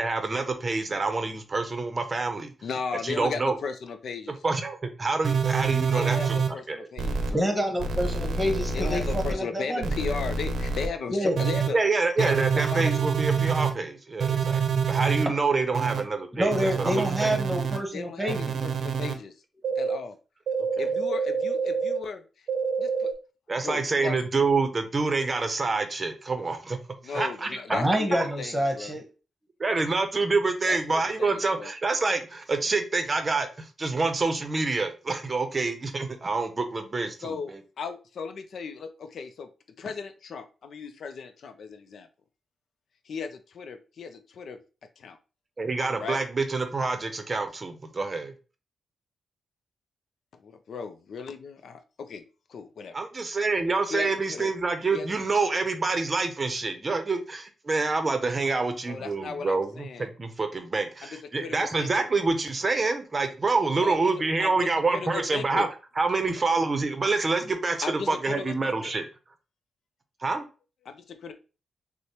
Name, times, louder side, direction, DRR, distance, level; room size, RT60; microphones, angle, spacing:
voice 1, 0.0-2.5 3.0-3.6 4.4-6.3 6.7-6.8 11.7-17.3 23.5-26.8 27.0-27.5 29.6-37.4 45.6-48.3 52.9-65.7 66.0-67.8 68.1-69.0 70.2-70.5, right 3 dB, 35° right, 7 dB, 0.6 m, -27 dB
voice 2, 2.6-4.4 5.9-7.5 8.7-11.8 12.2-13.0 17.9-19.3 19.8-20.2 20.8-22.2 22.8-23.1 23.6-24.2 27.0-28.9 30.7-31.7 37.2-39.5 39.8-42.1 43.0-44.6 45.0-45.2 46.0-46.2 50.3-52.2 52.5-53.0 53.9-54.5 54.9-55.1 58.9-60.1 61.0-62.1 63.8-65.7 67.8-68.9 70.8-71.3, left 5 dB, 70° left, 8 dB, 0.4 m, -36 dB
sound 1, 5.2-6.5 7.0-7.3 7.8-9.3 9.8-10.9 11.4-11.7 12.2-13.7 14.2-15.2 15.7-16.0 16.5-17.8 18.3-19.1 19.6-20.0 20.5-22.0 22.5-23.1, right 6 dB, 75° right, 0.6 m, -27 dB
voice 3, 7.3-9.9 11.1-11.4 15.2-15.3 16.3-18.5 27.5-29.0, equal, 10° right, 4 dB, 1.1 m, -27 dB
6.2 x 2.1 x 2.9 m, 0.34 s
cardioid pair, 85°, 0 cm